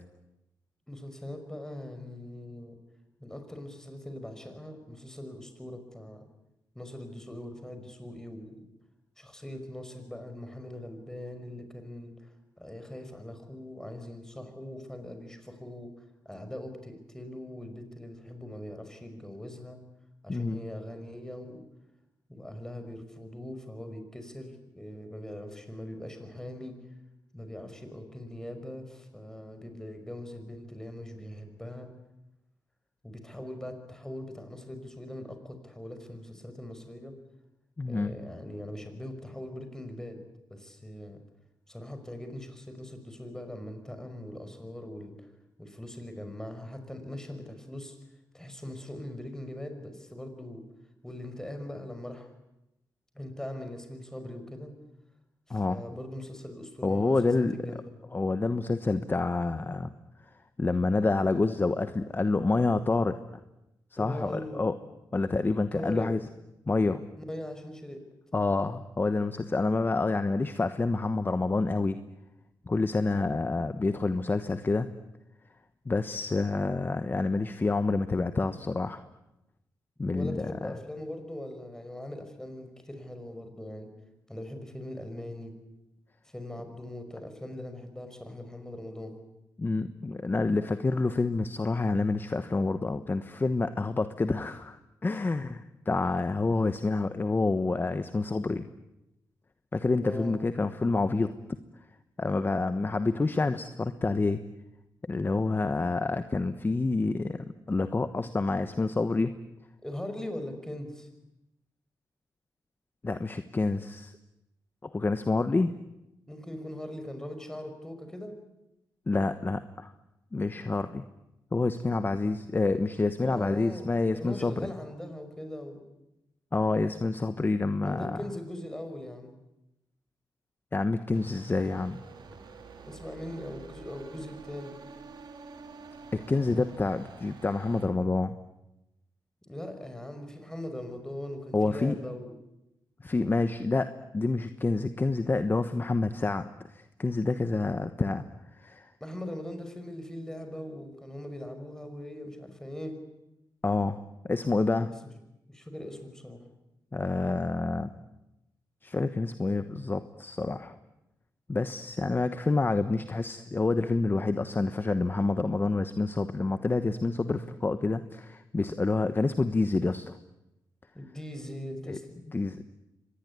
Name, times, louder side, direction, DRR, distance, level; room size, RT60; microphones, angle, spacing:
voice 1, 0.9-2.8 3.2-6.2 6.7-8.7 9.2-12.3 12.6-19.8 20.2-21.6 22.3-26.8 27.3-31.9 33.0-37.2 37.9-40.2 40.5-41.2 41.7-45.3 45.6-48.0 48.3-50.7 51.0-52.3 53.1-54.7 55.5-58.0 64.0-64.7 65.7-66.1 67.2-68.0 80.0-83.9 84.3-85.6 86.2-89.2 100.0-100.4 109.8-111.1 116.3-118.3 123.2-125.9 127.8-129.4 132.8-134.8 139.5-142.3 149.0-153.0 155.5-156.5 170.9-172.2, left 1 dB, 10° left, 7 dB, 5.6 m, -41 dB
voice 2, 20.3-20.6 37.8-38.1 55.5-55.8 56.8-57.5 58.1-59.9 60.6-63.2 63.9-64.8 65.1-66.2 66.7-67.0 68.3-72.0 72.7-74.9 75.8-79.0 80.0-80.7 89.6-98.7 99.7-101.3 102.2-104.4 105.0-109.3 113.0-114.1 114.8-115.8 119.1-119.9 120.3-121.0 121.5-124.7 126.5-128.2 130.7-132.0 136.1-138.4 141.5-142.0 143.0-148.2 148.6-148.9 153.6-154.9 156.9-157.9 158.8-160.7 161.5-170.2 171.9-172.0 172.3-172.6, left 3 dB, 25° left, 10 dB, 1.2 m, -28 dB
sound 1, 131.1-137.9, right 4 dB, 70° right, 3.7 m, -48 dB
24.5 x 20.0 x 9.8 m, 0.90 s
cardioid pair, 90°, 7 cm